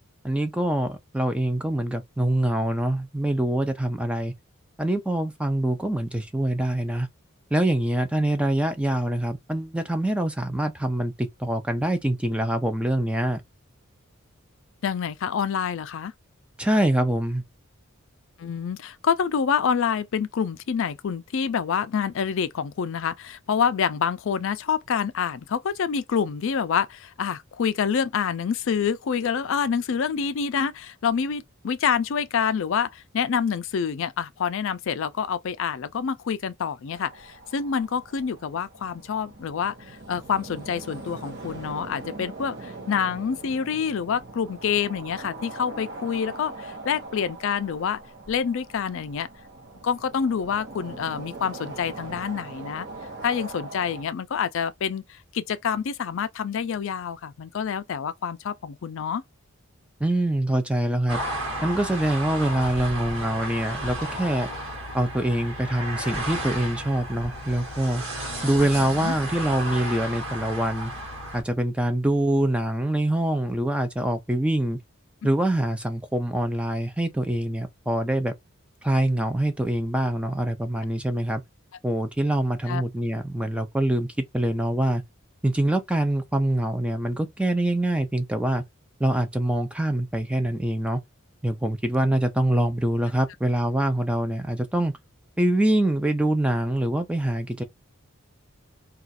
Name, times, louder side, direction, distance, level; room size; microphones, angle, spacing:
voice 1, 0.2-4.3 4.8-7.1 7.5-13.4 16.6-17.4 60.0-61.2 61.6-64.5 64.9-68.0 68.4-70.9 71.3-74.8 75.2-78.3 78.8-81.4 81.8-84.1 84.3-85.0 85.4-88.6 89.0-91.0 91.4-94.9 95.4-97.6, right 1 dB, 5° right, 0.4 m, -24 dB
voice 2, 14.8-16.1 18.4-48.0 48.3-49.3 49.8-52.9 53.2-59.2 68.6-69.1 82.7-82.8, left 7 dB, 60° left, 0.4 m, -27 dB
sound 1, 36.9-54.0, right 2 dB, 50° right, 0.9 m, -41 dB
sound 2, 61.1-71.4, right 1 dB, 70° right, 1.4 m, -33 dB
2.4 x 2.3 x 4.0 m
head